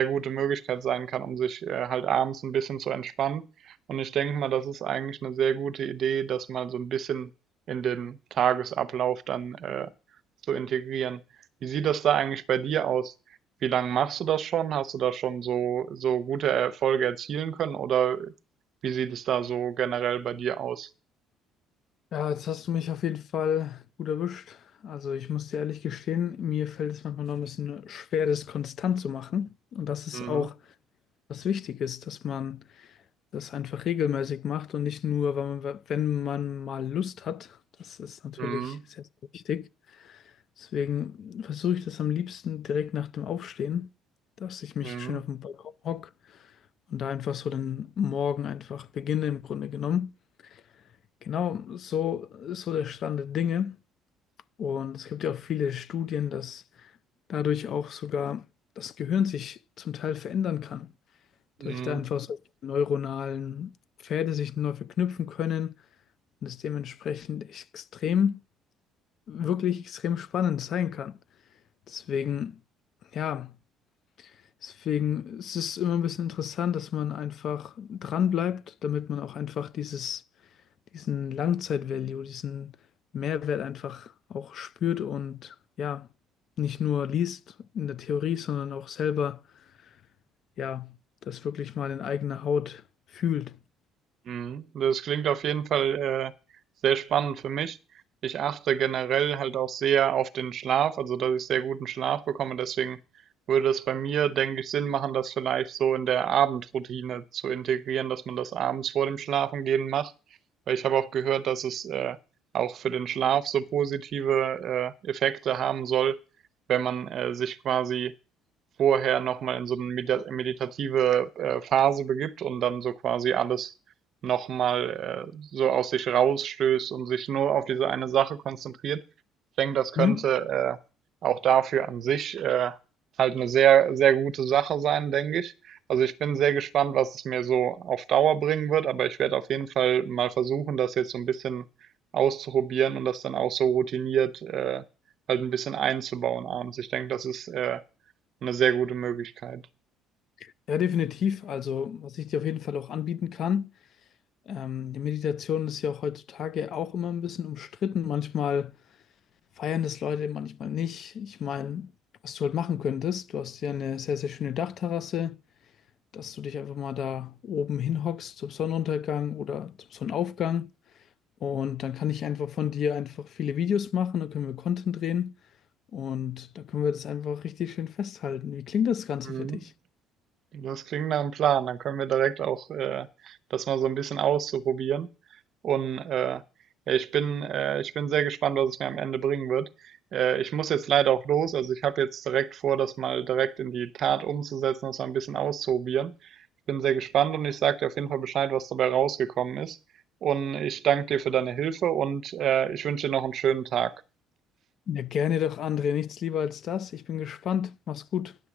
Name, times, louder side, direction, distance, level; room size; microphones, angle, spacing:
voice 1, 0.0-7.3 7.7-9.9 10.5-11.2 11.6-13.1 13.6-18.3 18.8-20.9 30.1-30.5 38.4-38.8 44.8-45.2 61.6-62.0 94.3-96.3 96.8-97.8 98.2-103.0 103.5-110.1 110.7-112.2 112.5-116.2 116.7-118.1 118.8-123.7 124.2-129.0 129.6-130.8 131.2-132.8 133.2-141.6 142.1-144.8 145.3-147.8 148.4-149.6 179.3-179.6 180.5-185.1 185.6-186.4 186.9-196.1 196.7-199.8 200.2-203.9, right 9 dB, 45° right, 0.7 m, -27 dB
voice 2, 22.1-30.6 31.3-32.9 33.3-39.0 39.3-40.2 40.6-43.9 44.4-46.5 46.9-50.1 50.4-50.6 51.2-53.8 54.6-56.9 57.3-58.5 58.8-60.9 61.6-62.4 62.6-63.7 64.0-65.7 66.4-68.4 69.3-71.2 71.9-72.6 73.1-73.5 74.2-74.3 74.6-80.2 80.9-82.8 83.1-86.1 86.6-89.4 90.6-91.0 91.2-92.8 93.1-93.6 130.0-130.2 150.4-153.7 154.5-158.7 159.6-161.9 162.2-165.4 166.1-170.7 171.4-175.3 175.9-179.7 204.9-208.4, left 8 dB, 45° left, 0.4 m, -30 dB
10.5 x 6.3 x 7.1 m
cardioid pair, 145°, 0 cm